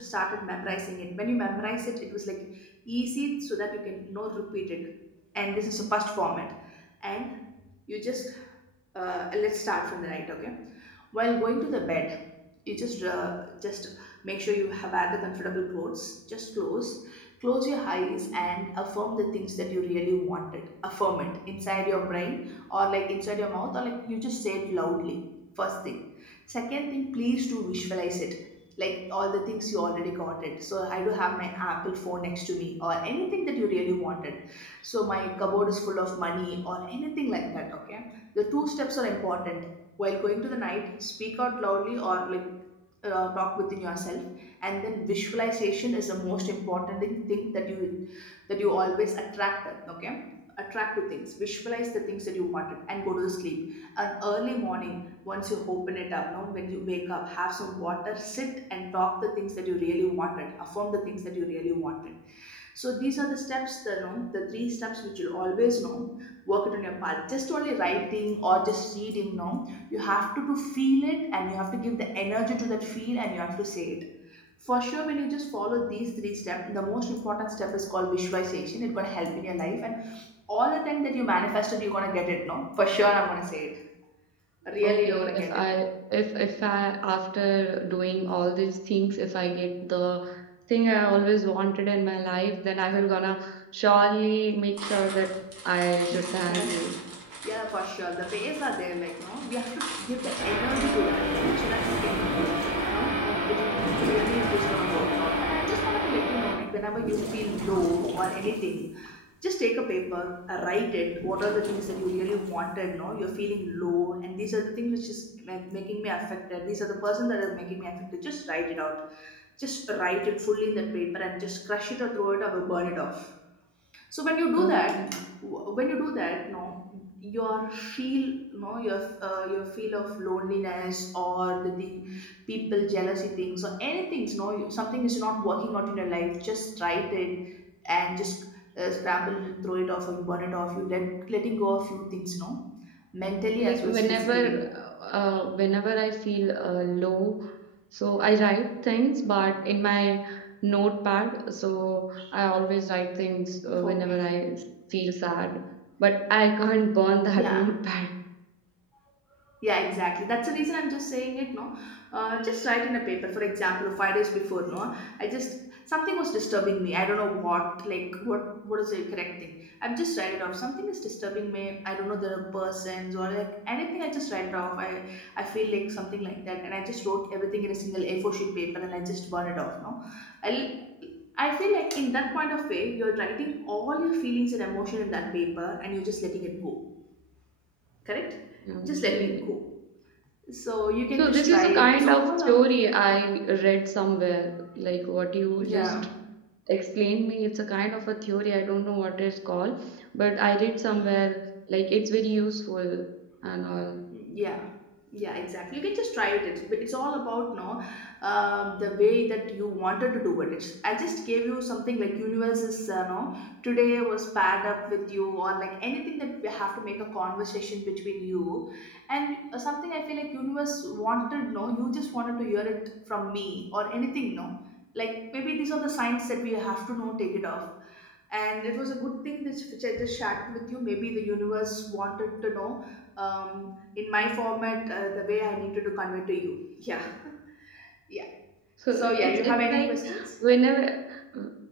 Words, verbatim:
started memorizing it. When you memorize it, it was like easy so that you can you know repeat it. And this is a first format. And you just uh, let's start from the right, okay? While going to the bed, you just uh, just make sure you have had the comfortable clothes. Just close close your eyes and affirm the things that you really wanted. Affirm it inside your brain or like inside your mouth, or like you just say it loudly. First thing. Second thing, please do visualize it. Like all the things you already got it. So I do have my Apple phone next to me, or anything that you really wanted. So my cupboard is full of money or anything like that. Okay. The two steps are important. While going to the night, speak out loudly or like uh, talk within yourself, and then visualization is the most important thing thing that you that you always attract. Okay, attract to things, visualize the things that you wanted, and go to the sleep. And early morning, once you open it up, now when you wake up, have some water, sit and talk the things that you really wanted, affirm the things that you really wanted. So these are the steps, the know the three steps which you'll always know. Work it on your part. Just only writing or just reading, no. You have to, to feel it, and you have to give the energy to that feel, and you have to say it. For sure, when you just follow these three steps, the most important step is called visualization. It's gonna help in your life, and all the time that you manifested, you're gonna get it, no? For sure, I'm gonna say it. Really, you're Okay, gonna if get it. I if if I after doing all these things, if I get the thing I always wanted in my life, then I will gonna surely make sure that I should thank you. Yeah, for sure. The ways are there, like, no, we have to give the energy to that so that we can, you know, it really is just gonna work out. And I just wanted to let you know, like, whenever you feel low or anything, just take a paper, uh, write it. What are the things that you really wanted? No, you're feeling low, and these are the things which is like making me affected. These are the person that is making me affected. Just write it out. Just write it fully in that paper and just crush it or throw it or burn it off. So when you do that, Okay. w- when you do that, no, your feel, no, your uh, your feel of loneliness or the thing, people jealousy things or anything, no, you, something is not working out in your life. Just write it and just uh, scramble it, throw it off, or you burn it off. You let letting go of few things, no, mentally as Like well as physically. whenever uh, whenever I feel uh, low, so I write things, but in my notepad. So I always write things uh, whenever Okay. I feel sad, but I can't burn that Yeah. notepad. Yeah, exactly. That's the reason I'm just saying it, no. Uh, just write in a paper. For example, five days before, no, I just something was disturbing me. I don't know what, like what what is the correct thing. I'm just write it off. Something is disturbing me. I don't know the persons or like anything. I just write it off. I I feel like something like that, and I just wrote everything in a single A four sheet paper, and I just burn it off. No, I I feel like in that point of way, you're writing all your feelings and emotion in that paper, and you're just letting it go. Correct? Just letting it Okay. go. So you can So this just is try a it. kind So of overall, story I read somewhere, like what you yeah, just explained me. It's a kind of a theory. I don't know what it's called, but I read somewhere like it's very useful and all. yeah, yeah, exactly. You can just try it. It's, it's all about no, um, the way that you wanted to do it. It's, I just gave you something like universe is uh, no, today was paired up with you, or like anything that we have to make a conversation between you, and uh, something I feel like universe wanted no, you just wanted to hear it from me or anything no. Like maybe these are the signs that we have to know take it off, and it was a good thing this which I just shared with you. Maybe the universe wanted to know um, in my format uh, the way I needed to convey to you. Yeah. Yeah. So So yeah, it's you have it's any like questions? whenever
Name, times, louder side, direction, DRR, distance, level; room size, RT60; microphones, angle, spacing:
voice 1, 0.0-4.8 5.3-7.4 7.9-8.5 8.9-12.2 12.7-25.2 25.6-28.4 28.8-38.0 38.3-39.6 40.0-42.4 43.0-50.2 50.6-55.0 55.2-74.0 74.3-83.8 84.7-85.6 96.1-96.7 97.4-123.3 123.9-137.6 137.8-142.6 143.1-144.6 153.7-154.2 157.3-157.6 159.6-180.7 181.0-181.1 181.4-186.8 188.1-188.4 188.8-189.6 190.5-192.6 195.6-196.1 204.1-204.7 205.1-222.8 223.1-224.5 224.9-233.7 234.0-237.3 237.6-238.3 239.0-240.4, equal, ahead, -1 dB, 0.4 m, -30 dB
voice 2, 84.8-95.3 95.6-97.0 124.6-125.2 143.6-147.5 147.9-154.6 154.9-155.6 156.0-158.1 188.7-189.4 191.2-195.9 196.7-201.4 201.7-203.0 203.4-204.0 238.8-241.5, right 7 dB, 60° right, 8 dB, 0.5 m, -26 dB
sound 1, 94.8-100.9, right 3 dB, 85° right, 1.0 m, -39 dB
sound 2, 100.4-106.5, equal, 15° right, 0.9 m, -28 dB
sound 3, 100.4-102.9 103.7-105.3 106.8-109.1 111.1-112.5, right 2 dB, 40° right, 1.0 m, -35 dB
5.0 x 2.2 x 3.0 m, 0.93 s
supercardioid pair, 100°, 46 cm